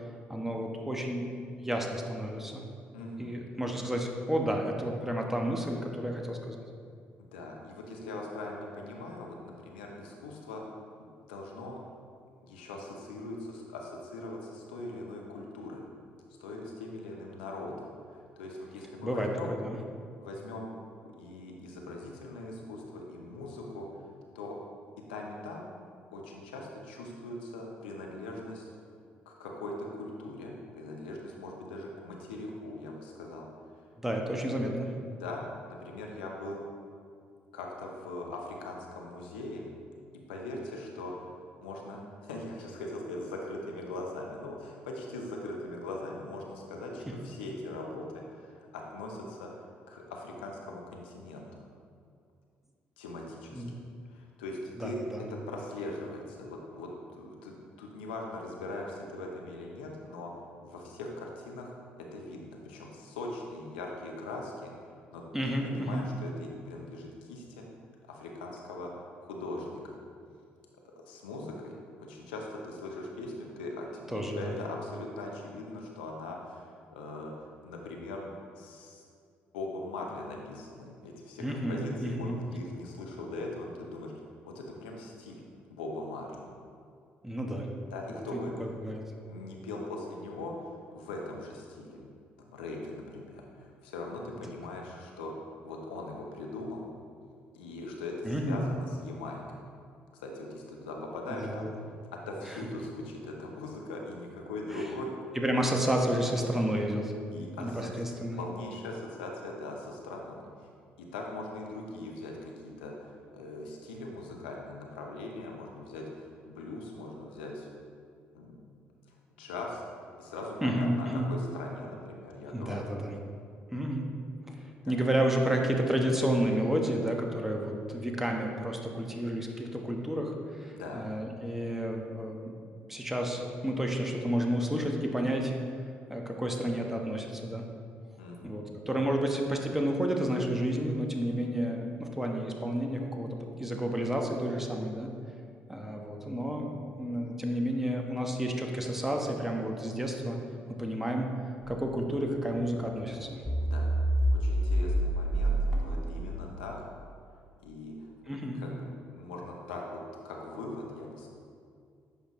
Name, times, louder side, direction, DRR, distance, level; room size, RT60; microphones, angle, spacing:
voice 1, 0.3-1.3 1.6-2.6 3.2-6.6 19.0-19.8 34.0-34.9 53.5-53.7 54.8-55.2 65.3-66.0 74.1-74.6 81.4-82.4 87.2-87.7 88.1-89.0 98.2-98.6 101.3-101.7 102.5-102.6 104.7-104.9 105.3-107.1 107.6-108.4 120.6-121.3 122.5-123.1 123.7-124.0 124.5-132.5 132.9-135.5 136.1-137.6 138.4-145.1 145.7-146.7 147.0-150.4 150.8-151.2 151.7-153.4 158.3-158.6, equal, 5° right, 1 dB, 1.1 m, -31 dB
voice 2, 2.9-3.3 7.3-10.6 11.3-11.8 12.4-15.8 16.4-19.5 20.2-20.7 21.0-24.0 24.3-24.5 25.1-25.7 26.1-28.6 29.3-33.5 35.1-36.6 37.5-39.6 40.3-41.3 41.6-49.5 49.9-51.6 53.0-53.7 54.1-55.0 55.3-64.7 65.1-67.7 68.1-70.0 71.0-79.0 79.5-84.1 84.4-85.4 85.7-86.5 87.9-88.5 89.3-92.0 92.4-95.3 95.6-96.9 97.5-99.4 100.2-101.8 102.3-105.1 107.3-108.1 108.3-110.7 111.0-117.7 118.3-118.5 119.1-119.8 120.2-122.8 130.7-131.0 138.2-138.6 153.7-153.9 154.3-156.8 157.6-161.3, left 2 dB, 90° left, 0 dB, 0.7 m, -41 dB
sound 1, 151.6-152.0 152.6-152.8 153.0-153.1 153.4-156.7, right 1 dB, 15° left, 1.6 m, -28 dB
8.2 x 5.1 x 3.1 m, 2.3 s
hypercardioid pair, 50°, 5 cm